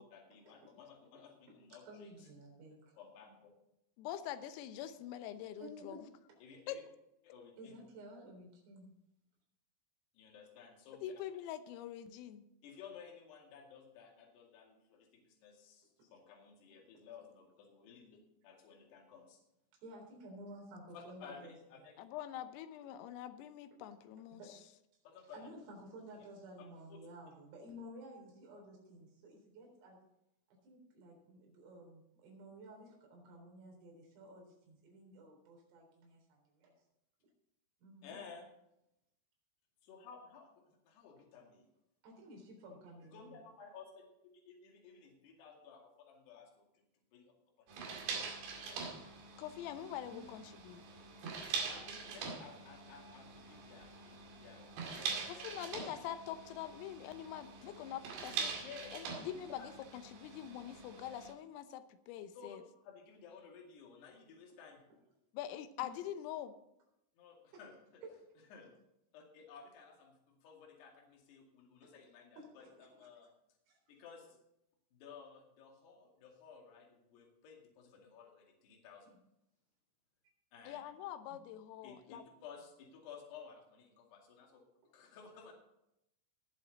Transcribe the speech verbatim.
Boss that this way just smell like they don't drunk. Exactly, I want origin. You understand? So what do you mean like in origin? If you know anyone that does that, that does that ritualistic business from Cameroon to here, please let us know because we really look at when the time comes. Yeah, I think I know one francophone. I wanna bring me, wanna bring me pamplemousse. I know francophone that does that in Montreal, but in Montreal you see all those things. So if you get, I, I think like um in Montreal, these um, Cameroonians there, they sell all these things, even uh, Bosta, Guinness, and the rest. Mm-hmm. Eh. So how how how would it be? I think they ship from Cameroon. Because we are not buying us even even if three thousand dollars or four thousand dollars to to bring up. Kofi, I mean, why will contribute? Kofi, now make us talk to them. We animal make us not and give me back for contributing money for Gala. So we must prepare ourselves. Have they given their own radio? Now you do this time. But I didn't know. No. Okay, I think I some for what they can't me say we will say it like that, but uh, because the the hall the hall right we paid deposit for the hall already three thousand. Yeah, I know about the hall. It, it like, took us it took us all our money in comfort, so that's what.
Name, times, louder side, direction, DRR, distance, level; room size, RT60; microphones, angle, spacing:
voice 1, 0.0-2.2 3.0-3.5 6.4-6.8 7.2-7.8 10.1-11.1 12.6-18.2 18.4-19.4 20.9-21.9 25.0-25.6 26.2-26.3 26.6-27.0 27.3-27.4 38.0-38.5 39.8-41.7 43.1-46.7 47.1-48.2 51.6-55.5 58.5-59.0 59.3-59.7 62.3-64.8 67.2-68.0 68.5-68.7 69.1-73.3 74.0-74.4 74.9-79.1 80.5-80.9 81.8-84.6 84.9-85.5, left 6 dB, 60° left, 1 dB, 4.0 m, -55 dB
voice 2, 1.9-2.8 5.5-6.0 7.6-8.9 19.8-21.6 24.3-24.5 25.3-30.0 30.5-36.2 36.5-36.7 37.8-38.2 42.0-43.4 50.1-50.2 55.3-55.5 67.5-67.6 72.4-73.1 73.7-73.8 79.1-79.2 81.3-81.4, equal, 80° right, 0 dB, 6.4 m, -53 dB
voice 3, 4.0-6.0 6.7-6.8 11.0-12.4 22.0-24.4 49.4-50.8 55.3-58.5 58.9-62.6 65.3-66.5 80.7-82.2, left 11 dB, 85° left, 10 dB, 3.5 m, -44 dB
sound 1, 47.7-61.3, right 5 dB, 65° right, 4.2 m, -44 dB
19.0 x 7.6 x 4.1 m, 0.82 s
omnidirectional pair, 5.9 m